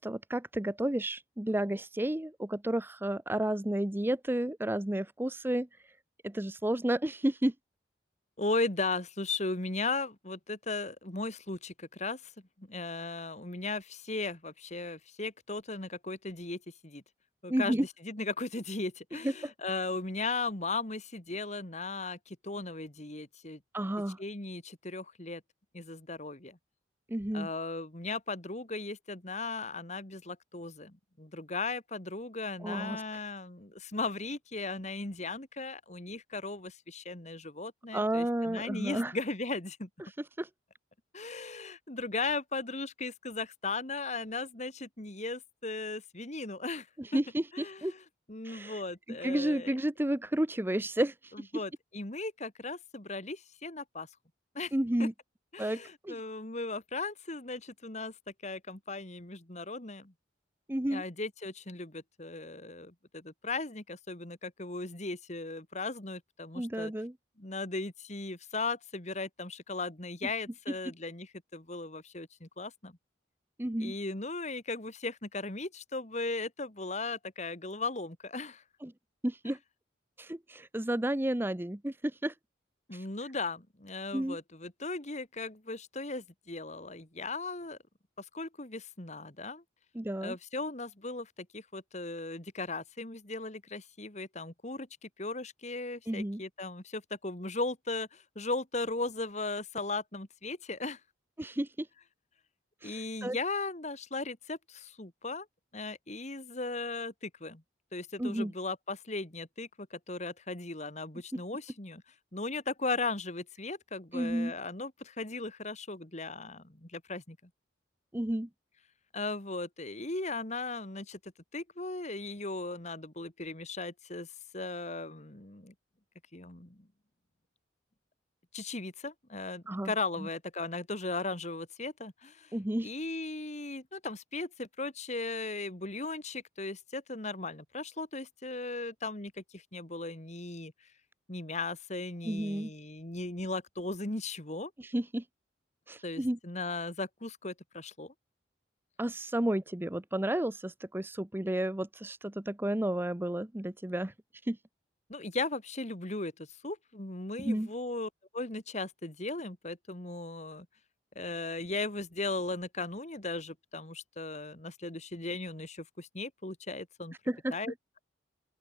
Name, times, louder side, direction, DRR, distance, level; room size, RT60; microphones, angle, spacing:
voice 1, 0.0-5.7 6.2-7.5 17.5-17.8 19.2-19.5 23.7-24.2 27.1-27.5 32.6-33.0 37.9-39.1 40.0-40.1 40.4-40.5 47.0-47.9 48.4-48.8 49.2-51.5 54.7-55.1 55.6-56.2 60.7-61.0 66.5-67.1 73.6-73.9 78.8-78.9 79.2-79.6 80.2-81.9 82.2-82.3 82.9-83.0 84.1-84.4 89.9-90.4 96.1-96.4 101.4-101.9 102.8-103.4 108.2-108.5 114.1-114.5 118.1-118.5 129.7-129.9 132.5-132.9 142.2-142.7 144.8-145.2 145.9-146.4 149.0-154.1 154.4-154.6 157.4-157.7 167.3-167.5, right 1 dB, 10° right, 0.6 m, -32 dB
voice 2, 8.4-12.2 12.6-17.0 17.4-23.6 24.2-25.4 25.7-26.6 27.3-39.9 41.1-46.9 47.1-47.2 47.5-48.0 48.3-49.8 51.3-54.1 54.5-54.7 55.0-55.1 55.5-58.1 58.4-60.1 60.9-66.9 67.4-72.9 73.8-78.6 82.9-87.8 88.2-89.6 90.2-101.0 102.8-105.5 105.7-107.6 107.9-112.0 112.3-117.4 119.1-124.3 124.5-125.7 126.3-126.9 128.5-132.5 132.8-140.7 141.3-144.7 146.0-148.1 155.1-160.7 161.2-167.1 167.5-167.7, left 3 dB, 35° left, 2.3 m, -37 dB
open air
head